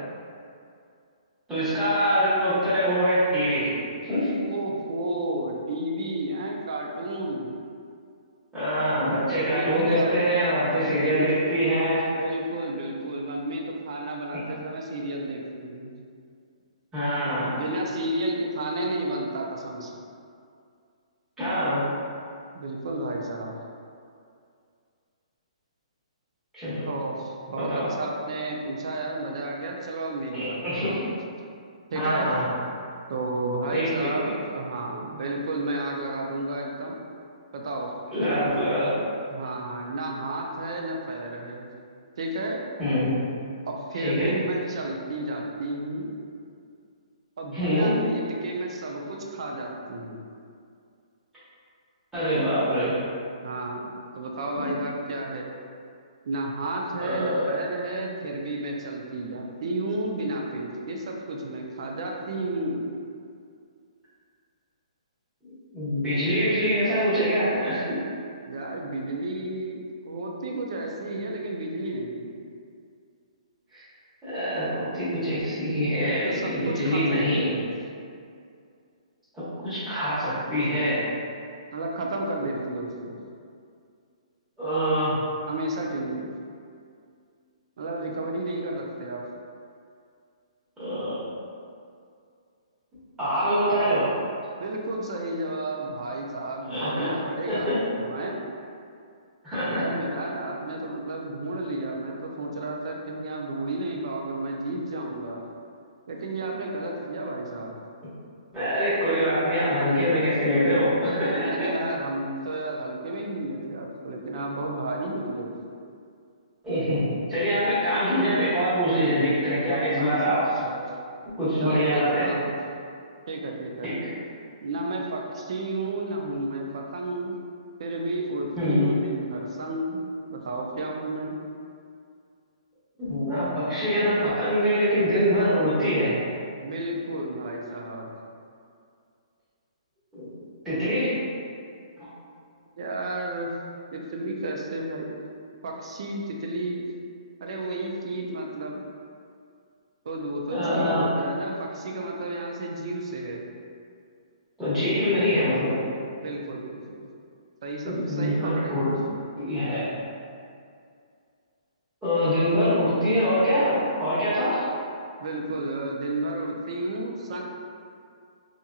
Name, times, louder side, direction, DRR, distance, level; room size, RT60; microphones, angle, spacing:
voice 1, 1.5-4.3 8.5-12.0 16.9-17.5 21.4-21.9 26.5-26.8 27.6-27.9 30.3-31.0 31.9-32.5 33.7-34.1 38.1-38.9 42.8-43.2 43.9-44.3 47.5-48.0 52.1-53.0 54.5-54.7 57.0-57.4 65.4-68.0 74.2-77.5 79.3-81.0 84.6-85.2 90.8-91.2 93.2-94.1 96.7-97.1 97.5-97.8 99.4-99.9 108.5-111.7 116.6-120.5 121.4-122.3 123.8-124.1 128.6-128.9 133.0-136.2 140.1-140.3 140.6-141.2 142.0-142.1 150.5-151.1 154.6-155.7 157.8-158.9 159.4-160.0 162.0-164.6, equal, 10° right, -15 dB, 1.0 m, -24 dB
voice 2, 4.4-7.5 9.5-10.3 10.9-11.3 12.1-15.9 17.6-19.9 22.5-23.6 26.9-30.9 31.9-32.3 33.1-37.0 37.5-37.9 39.3-41.7 42.2-42.6 43.7-46.1 47.4-50.2 53.4-55.5 56.3-62.9 68.4-72.4 76.2-77.7 81.7-83.2 85.5-86.3 87.8-89.2 94.6-98.5 99.6-105.4 106.1-107.7 111.4-115.5 117.8-117.9 120.0-120.8 121.6-122.6 123.3-123.9 124.6-127.4 127.8-131.4 136.6-138.1 142.8-143.5 143.9-145.2 145.6-146.8 147.4-148.8 150.0-153.4 156.2-157.0 157.6-158.9 165.2-167.4, right 2 dB, 55° right, 0 dB, 0.4 m, -32 dB
2.8 x 2.5 x 2.3 m, 2.3 s
hypercardioid pair, 165°, 4 cm